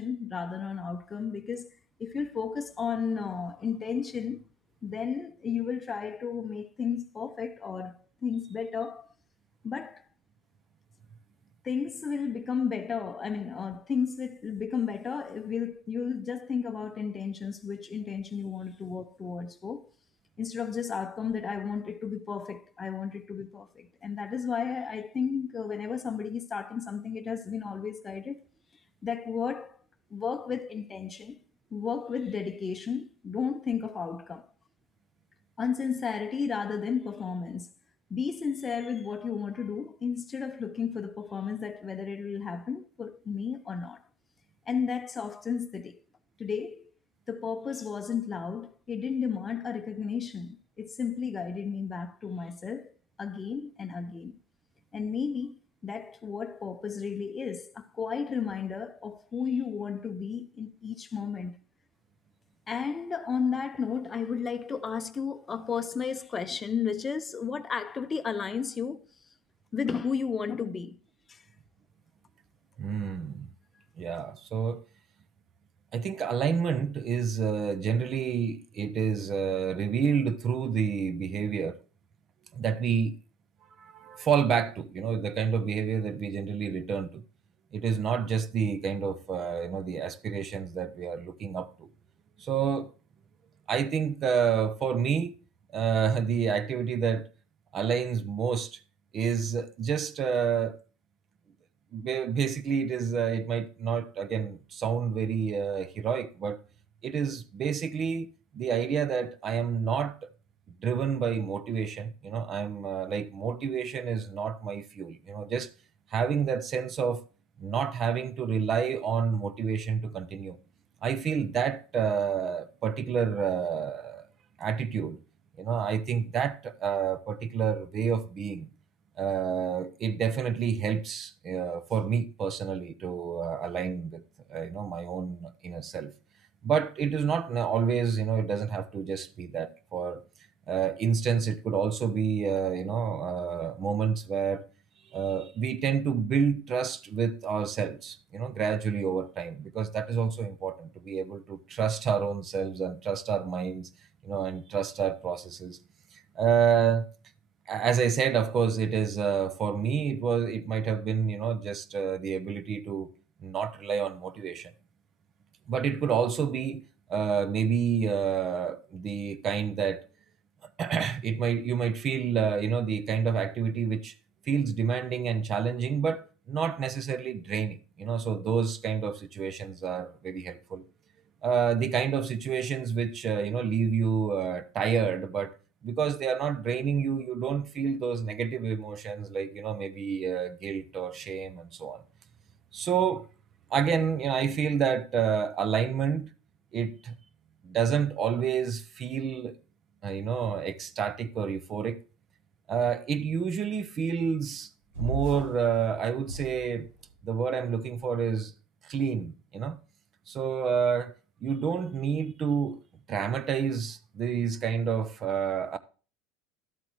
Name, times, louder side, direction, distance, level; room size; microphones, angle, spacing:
voice 1, 0.0-1.7 2.0-4.4 4.8-9.1 9.6-10.0 11.6-19.9 20.4-28.4 29.0-29.8 30.1-31.4 31.7-34.5 35.6-37.7 38.1-44.0 44.7-46.0 46.4-46.9 47.3-52.9 53.2-54.4 54.9-55.6 55.8-61.6 62.7-69.0 69.7-71.0 71.3-71.4, left 6 dB, 25° left, 0.7 m, -33 dB
voice 2, 72.8-73.5 74.0-74.8 75.9-81.8 82.5-83.2 83.8-87.2 87.7-91.9 92.4-92.9 93.7-95.4 95.7-97.3 97.7-98.8 99.1-100.8 101.9-106.6 107.0-108.3 108.5-110.3 110.8-115.7 116.1-117.2 117.6-120.6 121.0-124.2 124.6-125.2 125.6-128.7 129.2-134.2 134.5-136.1 136.6-140.2 140.7-144.7 145.1-153.9 154.2-155.8 156.4-157.1 157.7-163.1 163.4-164.7 165.7-166.8 167.1-170.0 170.8-174.1 174.5-180.8 181.4-185.6 185.8-192.0 192.7-193.3 193.7-196.3 196.7-197.2 197.6-199.6 200.0-202.0 202.7-204.7 205.0-206.9 207.2-208.5 208.8-209.8 210.3-211.1 211.4-212.8 213.1-215.8, right 7 dB, 40° right, 0.7 m, -29 dB
sound 1, 204.9-205.7 206.2-207.1, right 4 dB, 85° right, 4.1 m, -35 dB
12.0 x 7.8 x 3.0 m
supercardioid pair, 105°, 0 cm